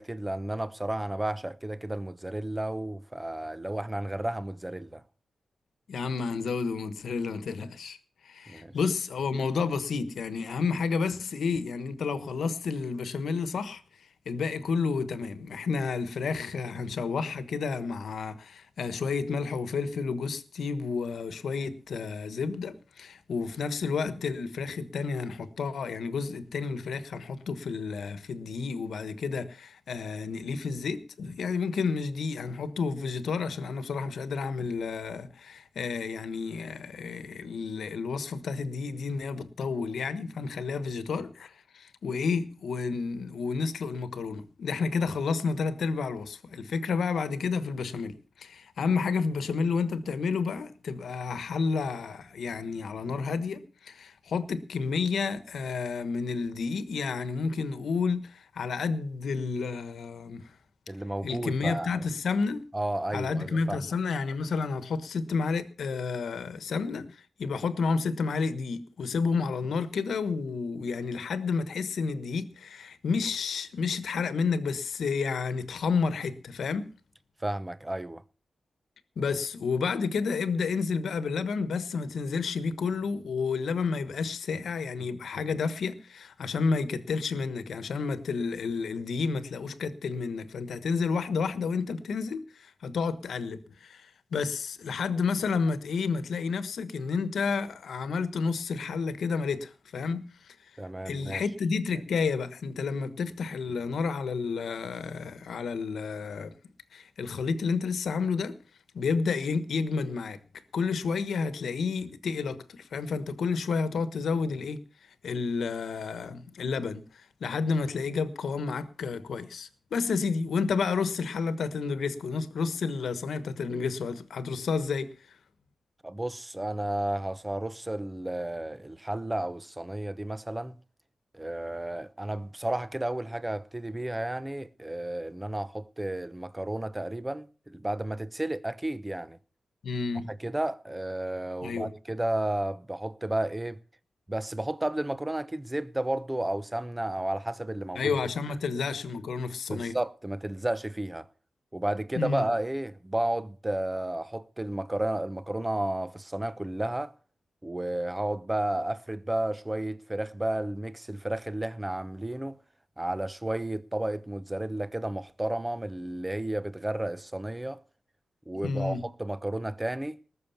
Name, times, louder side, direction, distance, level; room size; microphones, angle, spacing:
voice 1, 0.0-5.0 8.5-8.8 60.9-62.0 62.7-63.8 77.4-78.2 100.8-101.4 126.0-130.8 131.3-139.4 140.3-143.8 144.3-148.1 149.7-151.3 151.7-157.1 157.6-162.6 163.0-167.8 168.5-170.2, right 1 dB, 10° right, 0.7 m, -32 dB
voice 2, 5.9-8.0 8.2-13.8 14.2-60.5 61.2-62.7 63.1-76.9 79.2-100.6 101.0-106.5 106.9-108.6 108.9-110.4 110.7-114.8 115.2-125.4 139.8-140.3 141.6-141.9 147.9-150.0 152.1-152.5 168.6-169.0, left 5 dB, 75° left, 1.3 m, -31 dB
19.5 x 6.6 x 7.1 m
wide cardioid pair, 135°, 0 cm